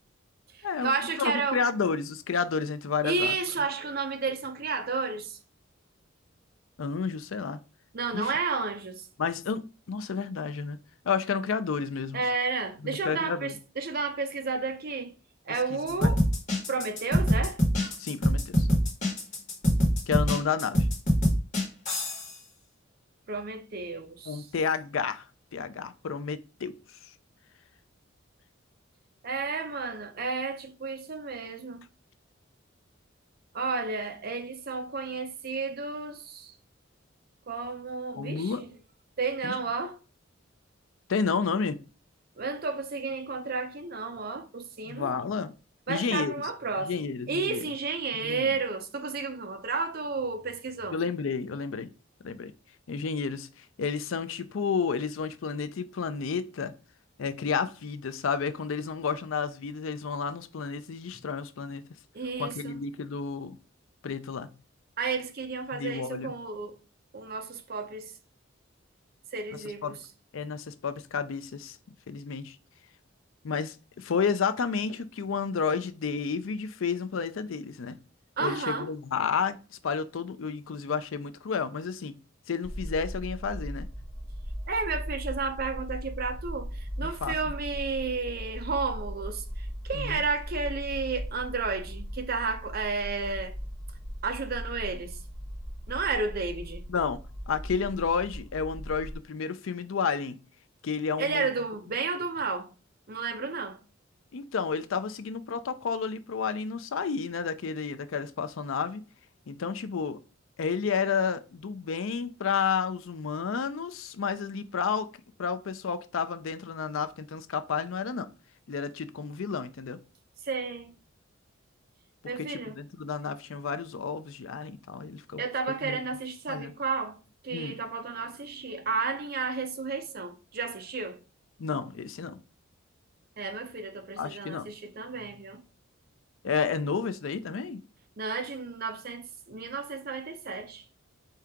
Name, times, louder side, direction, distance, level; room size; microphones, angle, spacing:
voice 1, 0.5-1.6 3.0-5.4 7.9-9.1 12.1-15.1 15.5-16.2 16.7-17.6 23.3-24.5 29.2-31.9 33.5-36.5 37.5-38.7 39.2-40.0 42.4-45.1 45.9-51.0 62.1-62.8 65.0-66.7 67.1-68.1 69.3-70.0 78.4-78.9 84.7-93.5 94.2-95.2 95.9-96.8 101.2-102.7 103.1-103.8 120.4-120.9 122.3-122.8 125.4-127.2 127.4-131.2 133.4-135.6 138.2-140.8, right 4 dB, 50° right, 0.6 m, -32 dB
voice 2, 1.2-3.3 6.8-7.6 8.1-8.3 9.2-10.8 11.0-12.2 12.8-13.5 15.7-16.1 18.0-18.7 20.1-20.9 24.3-25.3 25.5-26.8 38.2-38.6 39.4-39.6 41.1-41.8 44.9-45.5 45.9-46.3 46.9-47.7 48.2-48.6 50.9-51.9 52.2-52.5 52.9-56.7 57.2-61.9 62.4-63.6 64.0-64.5 65.7-66.3 69.8-70.0 70.3-71.8 72.1-72.6 73.4-78.0 78.4-82.2 82.5-83.9 87.2-87.4 89.9-90.2 96.9-97.2 97.5-100.4 100.8-101.5 104.3-109.0 109.5-110.2 110.6-115.1 115.4-118.3 118.7-120.0 122.4-125.4 125.8-126.0 126.5-126.7 127.5-127.8 131.6-132.4 134.2-134.7 136.4-137.8, left 5 dB, 80° left, 0.5 m, -31 dB
sound 1, 15.9-22.4, equal, 40° left, 1.6 m, -25 dB
sound 2, 82.6-99.2, equal, 5° left, 1.8 m, -38 dB
4.7 x 2.8 x 3.5 m
head